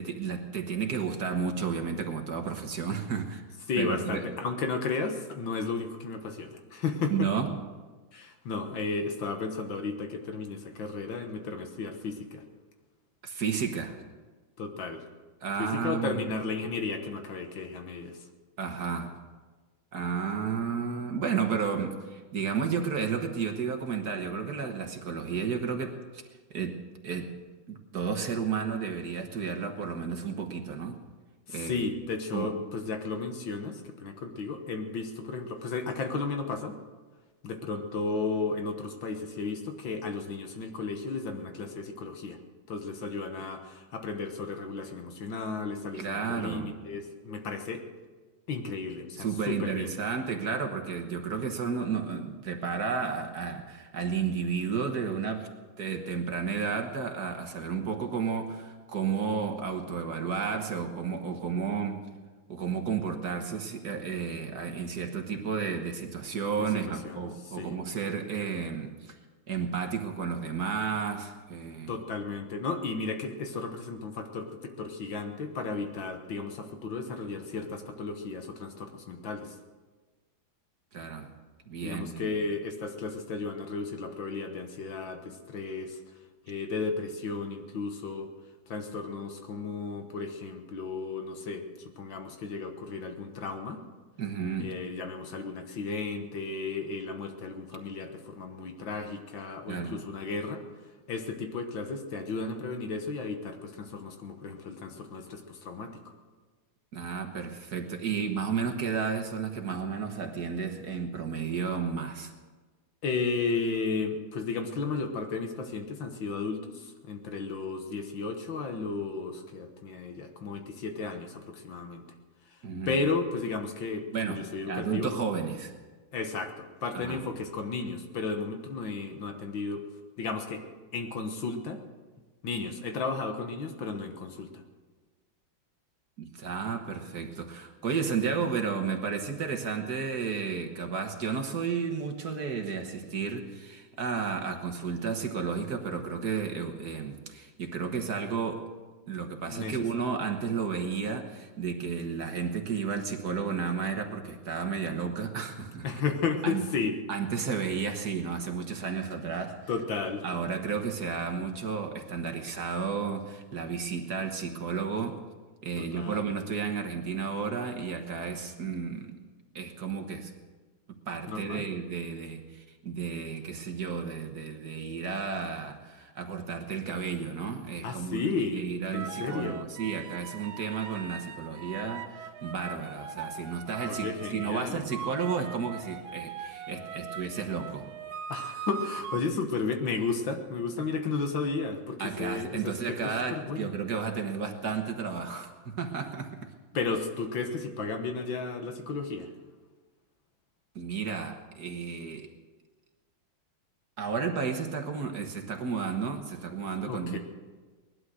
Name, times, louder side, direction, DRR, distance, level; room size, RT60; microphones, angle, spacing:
voice 1, 0.0-3.4 3.8-4.3 7.1-7.5 13.2-14.0 15.4-16.2 18.6-19.1 19.9-26.2 26.5-26.8 27.0-27.3 27.7-31.0 31.5-31.9 32.3-32.5 45.9-46.7 49.2-55.5 55.8-62.0 62.5-69.1 69.5-71.9 80.9-81.3 81.7-82.3 94.2-94.7 99.7-100.0 106.9-112.3 122.6-123.0 124.1-124.4 124.7-125.7 126.9-127.2 136.2-148.6 149.1-155.9 156.4-156.6 157.1-159.7 160.2-165.2 165.6-169.2 169.6-170.3 171.1-178.3 178.5-187.9 192.0-196.5 200.8-202.3 204.0-207.2, right 6 dB, 55° right, 5 dB, 1.7 m, -32 dB
voice 2, 3.7-7.3 8.1-12.4 14.6-15.0 15.6-18.2 31.5-36.8 37.4-42.4 42.7-47.8 48.5-49.9 66.6-67.3 67.5-67.8 71.9-79.6 81.8-86.0 86.5-88.3 88.7-93.8 94.6-100.6 101.1-106.1 113.0-122.0 122.9-125.1 126.1-129.8 130.2-130.6 130.9-131.8 132.4-134.6 149.5-149.8 150.1-150.2 155.8-157.0 159.7-160.2 165.8-166.3 171.3-171.7 177.8-178.6 178.9-179.6 183.9-184.8 188.3-193.7 196.7-199.3 206.9-207.2, left 4 dB, 70° left, 5 dB, 2.0 m, -34 dB
sound 1, 178.9-184.5 184.9-189.2, right 7 dB, 80° right, 1.7 m, -41 dB
19.5 x 12.0 x 6.4 m, 1.3 s
omnidirectional pair, 2.2 m